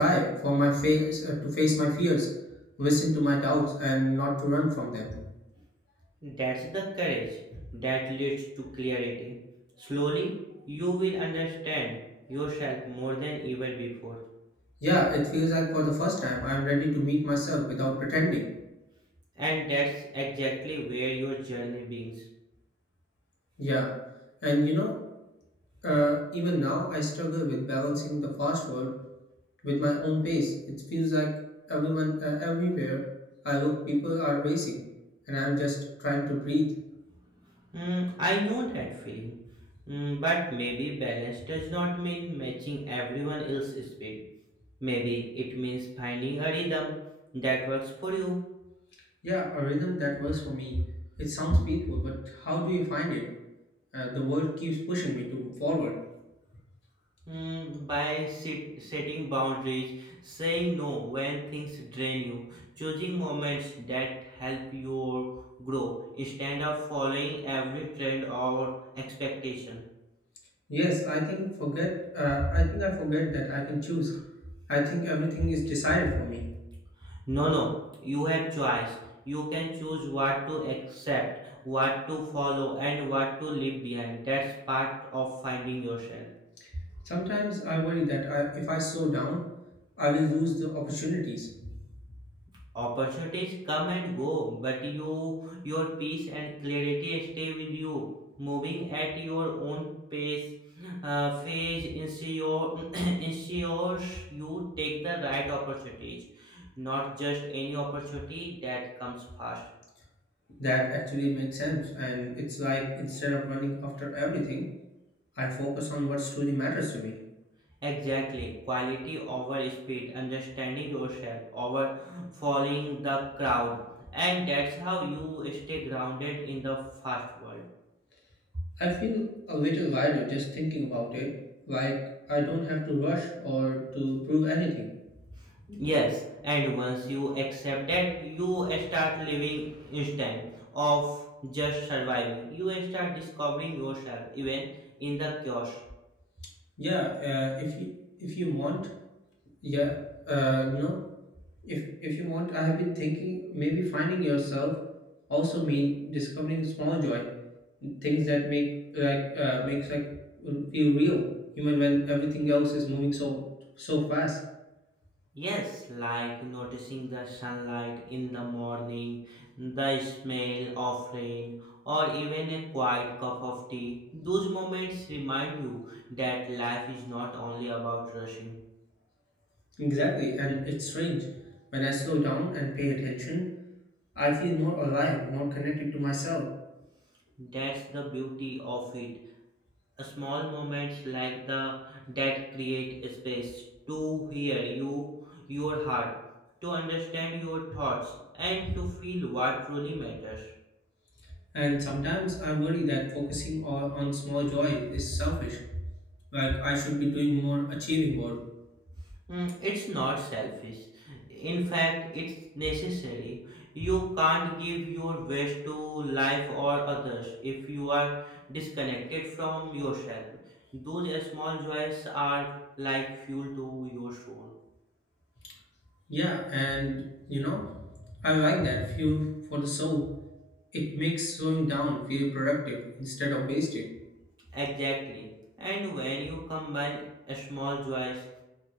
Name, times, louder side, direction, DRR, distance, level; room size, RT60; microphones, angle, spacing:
voice 1, 0.0-2.3 2.8-5.2 14.8-18.5 23.6-23.9 24.4-24.9 25.8-28.9 29.6-30.5 30.9-31.3 31.7-33.0 33.4-34.8 35.3-36.6 49.2-50.8 51.2-53.2 53.9-55.9 70.7-71.9 72.1-74.1 74.7-76.4 86.6-86.7 87.1-89.4 90.0-91.5 110.6-114.6 115.4-117.1 128.8-131.3 131.7-131.9 132.3-134.9 146.8-147.9 148.2-148.8 149.6-149.9 150.3-151.0 151.6-154.7 155.3-157.2 157.8-158.6 158.9-160.0 160.4-161.2 161.6-163.4 163.8-164.4 179.8-181.3 181.7-183.4 184.2-186.4 201.5-205.6 206.3-208.4 226.1-227.0 227.3-230.1 230.7-233.9, left 1 dB, 65° left, -2 dB, 0.6 m, -28 dB
voice 2, 6.2-7.4 7.7-9.4 9.8-10.4 10.7-12.0 12.3-14.2 19.4-22.3 37.7-39.3 39.9-44.2 44.8-47.0 47.3-48.4 51.5-51.6 57.3-65.3 65.6-69.8 77.0-77.7 78.0-79.0 79.3-86.3 92.7-98.1 98.4-109.6 117.8-123.8 124.1-127.6 135.7-144.7 145.0-145.8 165.3-178.5 187.4-189.1 190.0-193.6 193.9-196.1 196.6-200.5 209.3-220.2 220.7-222.5 222.8-224.5 234.5-235.3 235.6-238.3, right 1 dB, 25° right, -4 dB, 0.5 m, -32 dB
2.2 x 2.0 x 2.8 m, 0.95 s
head